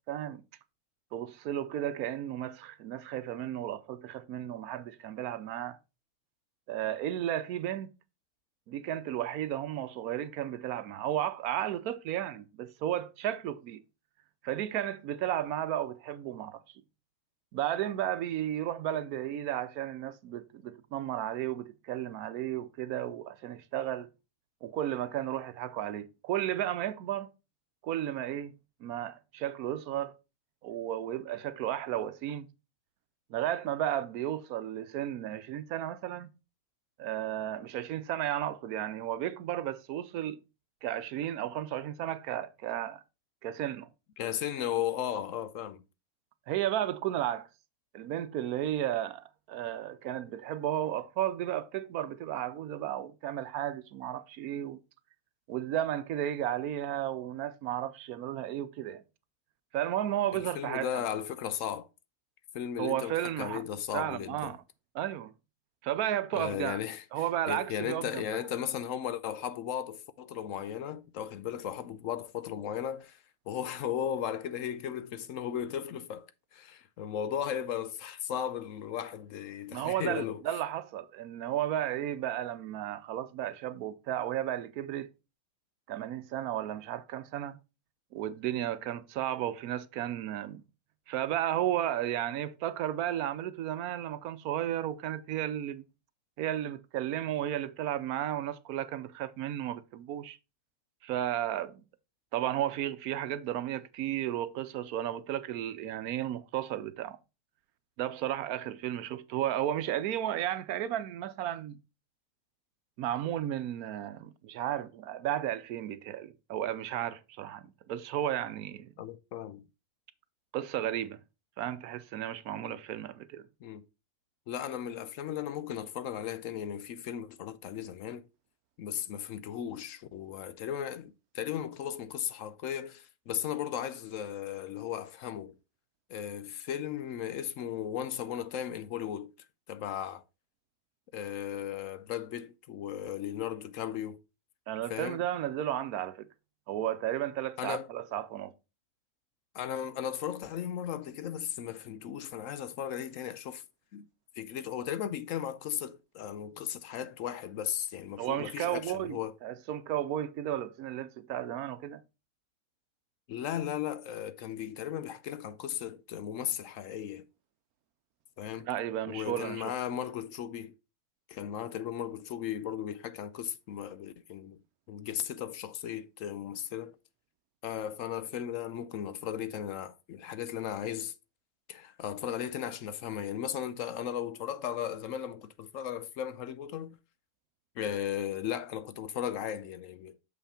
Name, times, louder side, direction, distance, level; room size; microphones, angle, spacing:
voice 1, 0.1-0.4 1.1-5.8 6.7-7.9 8.7-13.8 14.4-16.8 17.5-24.1 24.6-27.3 27.8-30.1 30.6-32.5 33.3-36.3 37.0-40.4 40.8-43.0 43.4-43.9 46.5-47.5 47.9-54.8 55.5-59.0 59.7-61.0 62.8-63.6 63.9-64.6 64.9-65.3 65.8-66.8 67.1-68.4 79.7-85.1 85.9-87.6 88.1-90.6 91.1-95.8 96.4-100.4 101.0-101.8 102.3-107.2 108.0-111.8 113.0-118.9 120.5-121.2 121.6-123.5 144.7-146.3 146.7-148.5 158.2-162.0 168.7-169.7, right 12 dB, 85° right, 1.1 m, -33 dB
voice 2, 44.2-45.8 60.3-61.9 62.5-64.5 66.3-67.0 67.5-73.2 73.5-80.6 119.0-119.6 122.6-122.8 123.6-123.8 124.5-128.3 128.8-135.6 136.1-139.3 139.7-140.2 141.1-144.2 144.9-145.2 147.6-147.9 149.5-153.6 153.9-154.0 154.4-159.3 163.3-167.3 168.4-168.7 169.1-170.7 171.3-174.6 174.9-177.0 177.6-181.1 181.7-187.0 187.8-190.2, left 10 dB, 70° left, 0.9 m, -36 dB
6.5 x 5.6 x 4.2 m
omnidirectional pair, 1.5 m